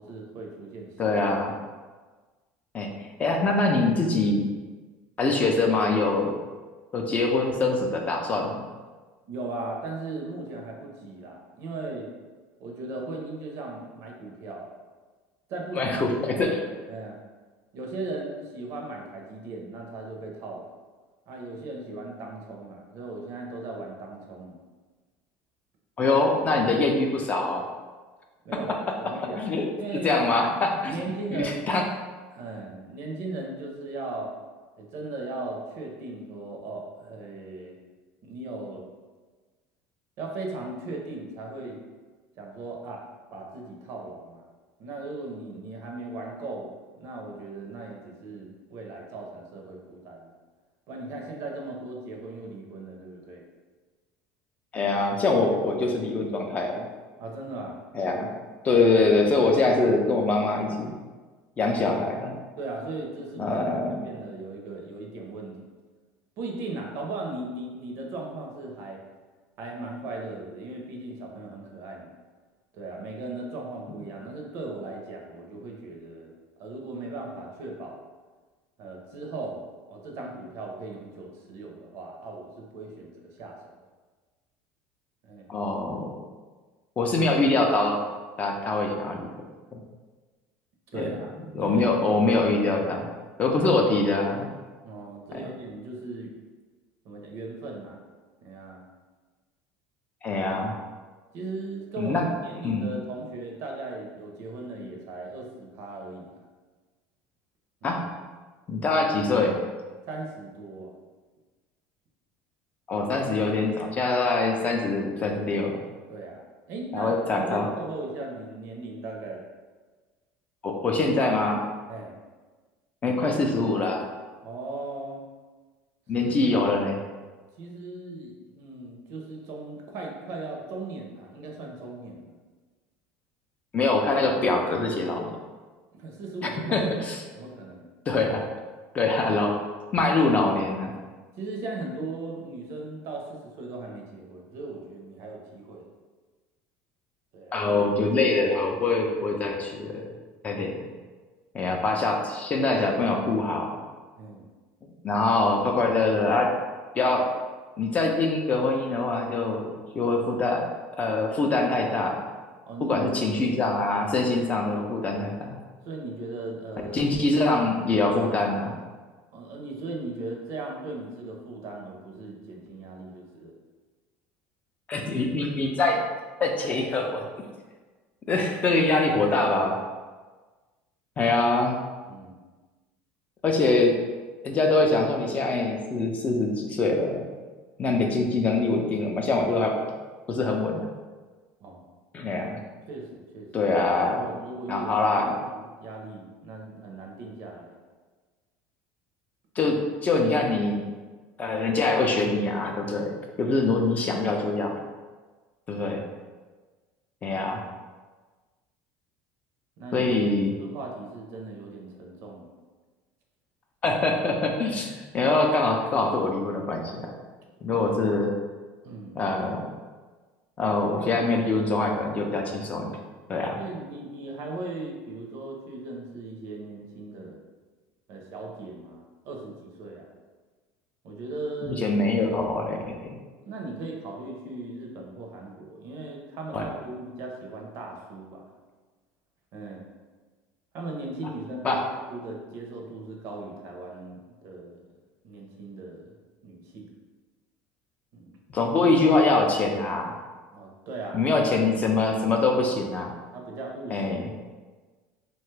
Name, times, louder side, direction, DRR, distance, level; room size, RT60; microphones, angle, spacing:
voice 1, 0.0-1.1 9.3-12.1 12.6-14.7 15.5-16.5 16.9-17.2 17.7-20.7 21.3-24.6 28.4-30.2 30.9-31.7 32.3-34.3 34.8-37.8 38.2-38.9 40.2-41.8 42.4-43.0 43.3-44.5 44.8-46.7 47.0-50.4 50.9-53.4 57.2-57.8 62.6-65.6 66.4-69.0 69.6-72.1 72.7-76.3 76.6-78.0 78.8-79.6 79.9-83.6 85.2-85.6 90.9-92.0 94.8-96.3 97.0-98.0 98.4-98.8 101.3-106.4 107.8-108.0 110.1-110.9 116.1-119.4 121.9-122.2 124.4-125.2 126.2-126.6 127.6-132.4 135.9-136.8 137.3-137.9 141.4-145.9 147.3-147.6 154.2-154.5 155.1-155.2 162.7-163.3 165.8-167.1 169.3-173.5 182.1-182.4 191.6-191.8 192.9-193.5 194.1-197.8 209.8-210.0 210.6-212.5 218.8-219.2 223.6-227.4 228.1-230.1 231.0-231.9 232.2-232.3 233.4-238.4 239.5-239.9 240.7-241.8 242.1-244.8 245.2-246.2 246.4-246.9 248.1-248.4 250.5-251.4 253.3-254.0, right 2 dB, 55° right, 0 dB, 0.6 m, -38 dB
voice 2, 1.0-1.5 2.7-4.5 5.2-6.3 6.9-8.6 15.8-16.6 26.0-27.7 29.4-29.7 29.9-31.0 31.3-31.8 54.7-56.9 57.9-58.3 58.6-60.9 61.6-62.4 63.4-64.1 85.5-86.1 87.0-88.0 88.4-89.3 89.7-89.8 90.9-91.1 91.5-93.1 93.4-94.5 95.3-95.4 100.2-100.8 102.0-102.3 102.6-102.9 107.8-108.1 108.7-109.6 112.9-115.8 116.9-117.7 120.6-121.6 123.0-124.1 126.1-127.0 133.7-135.4 136.4-137.2 138.1-138.4 138.9-139.6 139.9-141.0 147.5-150.0 150.4-150.8 151.5-153.8 155.0-156.5 156.9-157.3 157.8-160.7 161.0-162.2 162.9-165.6 166.9-168.8 174.9-176.0 176.4-177.3 178.3-179.8 181.2-181.8 183.4-183.9 184.4-187.3 187.8-189.8 190.3-190.9 192.1-192.6 193.5-194.2 194.7-195.3 199.6-200.8 201.4-204.7 205.7-206.0 207.2-207.6 209.9-210.6 213.8-217.1 217.6-218.3 219.2-219.7 220.6-222.9 223.3-223.6 231.6-233.2 236.5-236.6 241.6-241.8 248.5-250.1 251.1-253.2 253.9-254.3, left 3 dB, 25° left, 2 dB, 0.4 m, -24 dB
2.8 x 2.2 x 3.1 m, 1.3 s
supercardioid pair, 130°, 5 cm